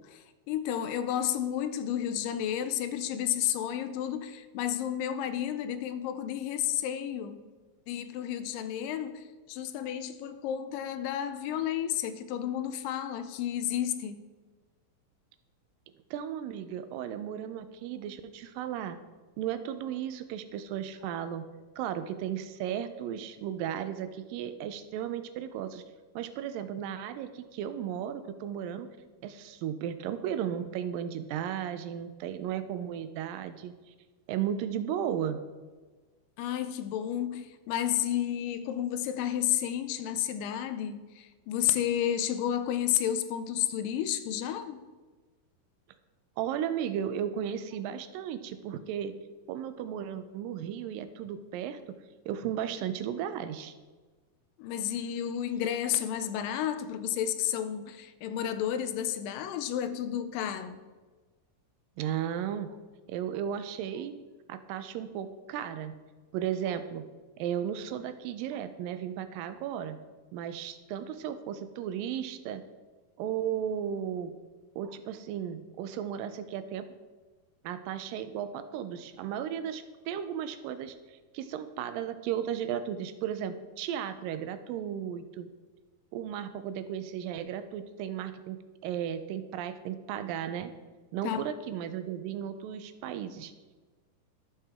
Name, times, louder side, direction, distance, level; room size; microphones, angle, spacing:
voice 1, 0.5-7.4 7.9-14.2 36.4-44.8 54.6-60.8 91.2-91.5, left 10 dB, 85° left, 2.2 m, -31 dB
voice 2, 16.1-19.0 19.4-21.5 21.8-25.8 26.2-28.9 29.2-33.9 34.3-35.4 46.4-49.1 49.5-52.0 52.3-53.7 62.0-62.8 63.1-64.2 64.5-65.9 66.3-67.1 67.4-70.0 70.3-72.6 73.2-74.3 74.8-76.9 77.6-85.5 86.1-88.6 88.8-90.7 91.1-93.5, right 9 dB, 85° right, 2.3 m, -35 dB
13.5 x 5.7 x 3.5 m
omnidirectional pair, 3.9 m